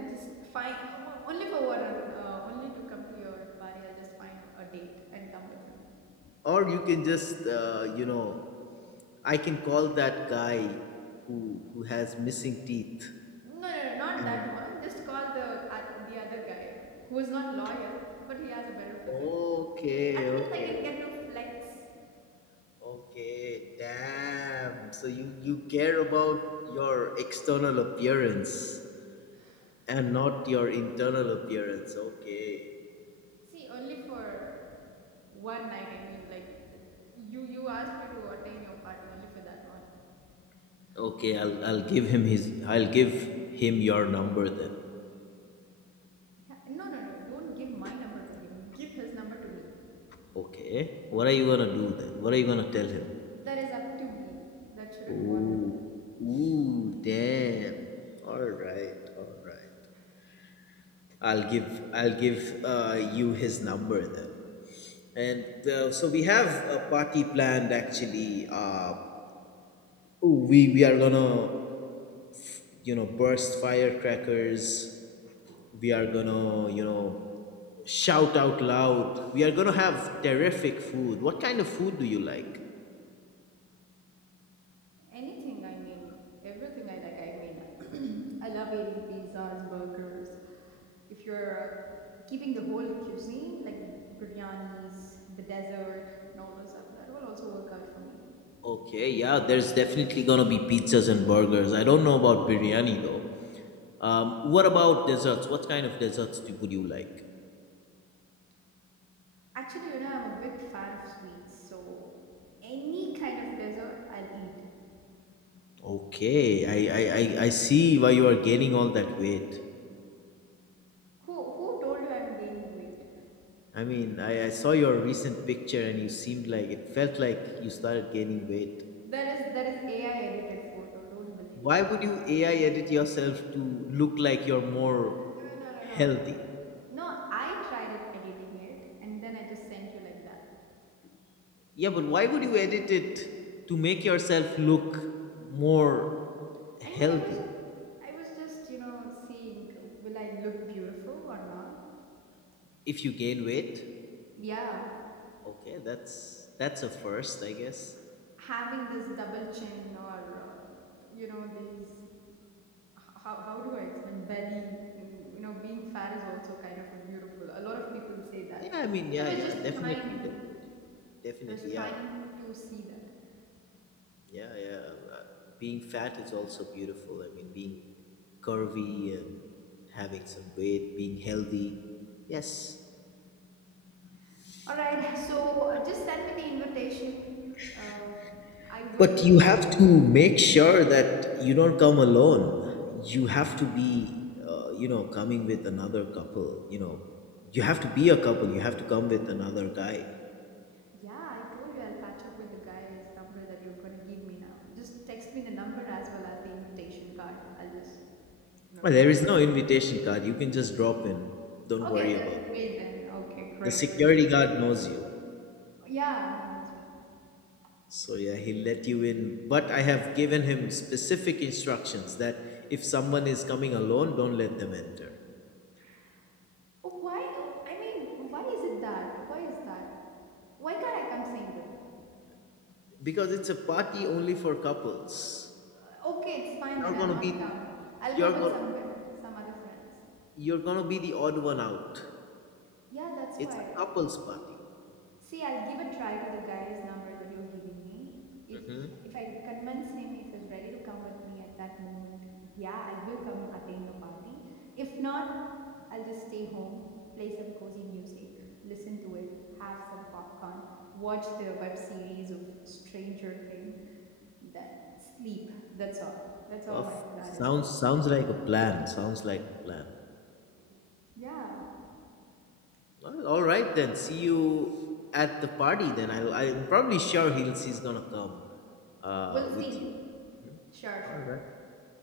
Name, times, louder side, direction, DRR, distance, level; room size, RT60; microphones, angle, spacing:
voice 1, 0.0-5.8 13.4-16.8 17.0-19.3 20.1-21.7 29.3-29.6 33.5-34.6 35.3-36.5 36.7-39.9 46.5-49.7 53.3-55.8 75.5-75.7 85.0-86.2 86.4-91.7 92.3-98.2 109.5-112.1 112.6-114.5 121.2-123.0 129.0-131.7 135.1-136.2 136.9-140.4 146.8-147.4 148.0-151.8 154.4-154.9 158.4-161.9 163.0-168.6 169.2-170.4 171.5-173.0 184.2-184.4 184.7-187.3 187.7-188.2 188.7-189.3 193.5-193.6 200.9-208.0 208.7-209.1 211.8-214.1 215.8-216.9 225.8-226.2 226.8-229.9 230.6-231.8 235.7-239.8 242.9-243.8 245.2-248.1 248.5-252.2 252.6-254.4 254.8-255.4 255.9-256.8 257.2-258.3 258.6-259.3 259.5-260.6 260.9-264.0 264.4-266.2 266.5-267.7 270.7-270.8 271.2-271.6 275.7-276.1 279.3-279.8 280.7-281.3, right 4 dB, 60° right, 1 dB, 1.1 m, -38 dB
voice 2, 6.4-8.4 9.2-10.8 11.3-13.1 14.2-14.4 19.1-20.9 22.8-26.4 26.7-28.8 29.9-32.7 41.0-43.3 43.6-44.7 50.4-53.1 55.1-55.8 56.2-57.7 58.2-59.6 61.2-61.7 61.9-64.3 64.8-68.9 70.2-71.5 72.5-72.6 72.8-74.9 75.8-77.2 77.9-79.1 79.3-82.4 98.6-103.2 104.0-107.0 115.8-119.4 123.7-128.7 131.6-135.1 135.8-136.4 141.8-143.3 143.7-145.0 145.5-146.1 146.8-147.2 152.9-153.6 155.4-157.9 168.6-169.9 171.2-172.0 174.3-175.2 175.6-177.8 178.4-179.2 179.9-181.7 182.3-182.7 184.5-184.7 187.6-188.0 189.0-197.0 197.5-200.0 208.8-211.2 211.7-212.2 213.6-215.1 217.9-222.3 222.7-225.1 233.0-235.5 236.8-237.5 238.2-238.6 240.4-242.1 243.8-244.4 248.7-248.9 266.7-266.8 267.4-269.4 269.6-269.8 273.0-274.7 275.1-278.4 279.0-279.4 281.1-281.4, left 6 dB, 40° left, 10 dB, 0.4 m, -27 dB
9.0 x 8.5 x 3.7 m, 2.5 s
cardioid pair, 90°, 30 cm